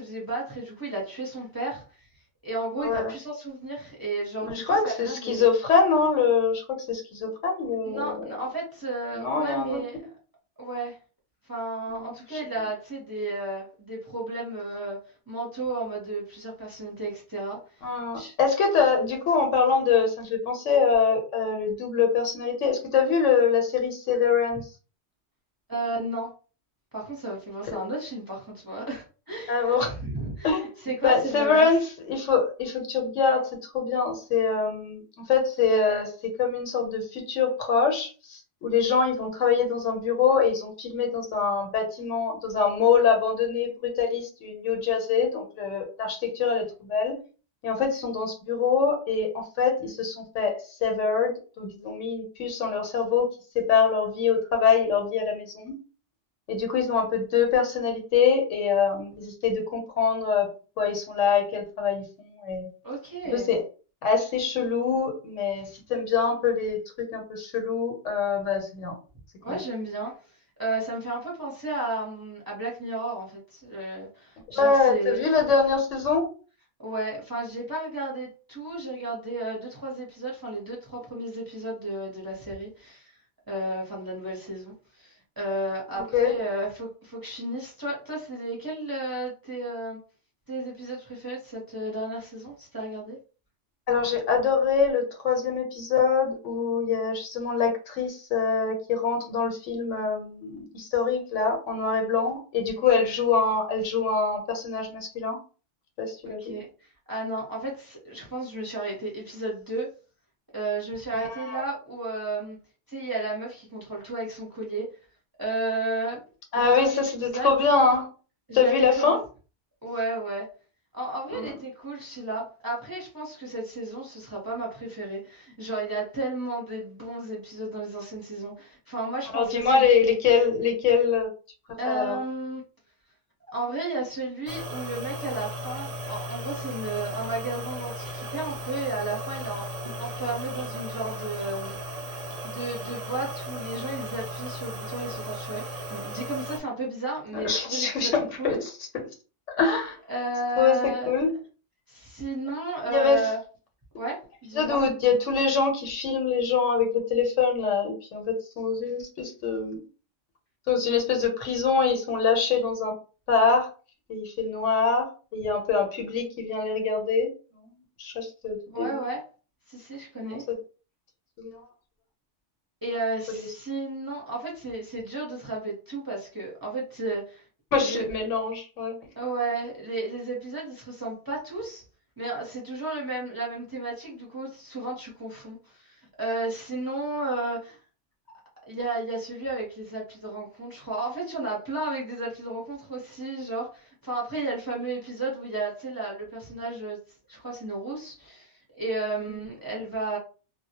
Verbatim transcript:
faisait battre et du coup il a tué son père. Et en gros, il n'a Ouais. plus s'en souvenir. Et genre, Mais du je coup, crois que sa c'est mère. il- schizophrène, hein, le... je crois que c'est schizophrène. Non, Le... non, en fait, euh, Non, il y ouais, a un autre. mais. Ouais. Enfin, en tout cas, Je sais il a, plus. tu sais, des, euh, des problèmes euh, mentaux en mode de plusieurs personnalités, et cetera. Hum. Je- Est-ce que t'as, du coup, en parlant de, ça me fait penser euh, à les doubles personnalités. Est-ce que tu as vu le- la série Severance? Euh, non. Par contre, ça m'a fait penser à un autre film, par contre, moi. Ah bon. C'est quoi Bah, Severance? Severance, il faut, il faut que tu regardes, c'est trop bien. C'est, euh, en fait, c'est, euh, c'est comme une sorte de futur proche où les gens, ils vont travailler dans un bureau et ils ont filmé dans un bâtiment, dans un mall abandonné brutaliste du New Jersey. Donc, le- l'architecture, elle est trop belle. Et en fait, ils sont dans ce bureau et en fait, ils se sont fait severed. Donc, ils ont mis une puce dans leur cerveau qui sépare leur vie au travail et leur vie à la maison. Et du coup, ils ont un peu deux personnalités et euh, ils essaient de comprendre euh, pourquoi ils sont là et quel travail ils font. Et Ok. du coup, c'est assez chelou, mais si t'aimes bien un peu les trucs un peu chelous, euh, bah c'est bien, c'est Ouais, cool. j'aime bien. Euh, ça me fait un peu penser à, hum, à Black Mirror, en fait. Euh, genre, Ouais, t'as vu c'est. la dernière saison? Ouais, enfin, j'ai pas regardé tout, j'ai regardé euh, deux, trois épisodes, enfin, les deux, trois premiers épisodes de, de la série, euh, enfin, de la nouvelle saison. Euh, Ok. après, euh, faut, faut que je finisse. Toi, toi c'est lesquels euh, tes, euh, tes épisodes préférés de cette euh, dernière saison, si t'as regardé? Alors j'ai adoré le troisième épisode où il y a justement l'actrice euh, qui rentre dans le film euh, historique là en noir et blanc et du coup elle joue un elle joue un personnage masculin. Je sais pas si tu l'as Ok. vu. Ah non, en fait, je pense que je me suis arrêtée épisode deux. Euh, je me suis arrêtée là où, euh, tu sais, il y a la meuf qui contrôle tout avec son collier. Euh, le Ah oui, ça troisième c'était épisode, trop bien, hein. je T'as vu l'avais la fin? commencé. Ouais, ouais. En, en vrai, elle Mm. était cool, Sheila. Après, je pense que cette saison, ce sera pas ma préférée. Genre, il y a tellement de bons épisodes dans les anciennes saisons. Enfin, moi, je Alors pense à dis-moi les, celui. lesquels lesquels euh, tu préfères alors. Euh, En vrai, il y a celui où le mec, à la fin, en, en gros, c'est une- un magasin d'antiquité un peu, et à la fin, il est en- enfermé dans une genre de, euh, de, de boîte où les gens, ils appuient sur le bouton et ils sont torturés. Bon, dit comme ça, c'est un peu bizarre, mais Je j'ai trouvé me l'épisode souviens cool. plus. Je trouvais ça Euh, cool. Sinon, Il y avait euh, cet ouais, épisode dis-moi. où il y a tous les gens qui filment les gens avec le téléphone là, et puis en fait ils sont dans une espèce de dans une espèce de prison et ils sont lâchés dans un parc et il fait noir et il y a un peu un public qui vient les regarder. Non, je sais pas si t'as t'as Ouais, vu. ouais. Si, si, je Non, connais. ça te souvient? Et euh, Pas du tout. sinon, en fait, c'est c'est dur de se rappeler de tout parce que, en fait, euh, Moi je le, mélange, ouais. ouais, les, les épisodes, ils se ressemblent pas tous, mais euh, c'est toujours le même, la même thématique, du coup, souvent tu confonds. Euh, sinon, euh, il y a, il y a celui avec les applis de rencontre, je crois. En fait, il y en a plein avec des applis de rencontre aussi, genre. Enfin, après, il y a le fameux épisode où il y a, tu sais, la- le personnage, euh, je crois, c'est Norus, et euh, elle va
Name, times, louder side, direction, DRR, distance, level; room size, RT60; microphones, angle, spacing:
voice 1, 0.0-2.1 2.4-5.5 7.9-10.1 10.6-11.0 11.5-17.6 18.1-18.3 25.7-26.3 26.9-30.5 30.8-31.7 62.8-63.5 65.6-65.7 69.4-70.2 70.6-75.2 76.8-83.1 83.5-90.0 90.5-93.2 106.4-109.9 110.5-112.6 112.9-114.9 115.4-116.2 116.5-117.0 117.3-117.6 118.5-119.2 119.8-120.5 120.9-130.1 131.8-132.6 133.5-141.8 142.4-148.1 148.4-148.6 150.1-151.1 151.9-153.4 154.0-154.8 168.7-169.3 169.7-170.4 172.8-177.4 177.8-178.1 179.2-181.8 182.2-187.8 188.7-197.0 197.3-200.2, right 2 dB, 25° right, -2 dB, 0.6 m, -33 dB
voice 2, 2.8-3.1 4.4-8.3 9.1-9.8 11.9-12.1 17.8-24.6 29.5-29.9 30.4-30.6 31.0-31.8 32.1-35.0 35.3-36.1 36.4-47.2 47.6-53.3 53.5-55.8 56.5-60.5 60.8-62.7 63.2-63.6 64.0-68.9 69.5-69.6 74.6-76.3 85.9-86.3 93.9-105.4 106.0-106.5 111.1-111.6 116.5-118.1 118.5-119.2 121.3-121.5 129.3-131.3 131.8-132.2 147.3-149.1 149.5-150.0 150.6-151.3 152.8-153.2 154.5-159.8 160.7-162.9 163.3-163.7 164.1-167.3 167.6-167.7 168.0-169.0 170.2-170.6 171.4-171.6 173.3-173.5 177.7-179.0, left 5 dB, 90° left, 3 dB, 1.1 m, -24 dB
sound 1, 134.5-146.6, equal, 65° right, 0.4 m, -36 dB
2.2 x 2.0 x 2.8 m, 0.35 s
omnidirectional pair, 1.2 m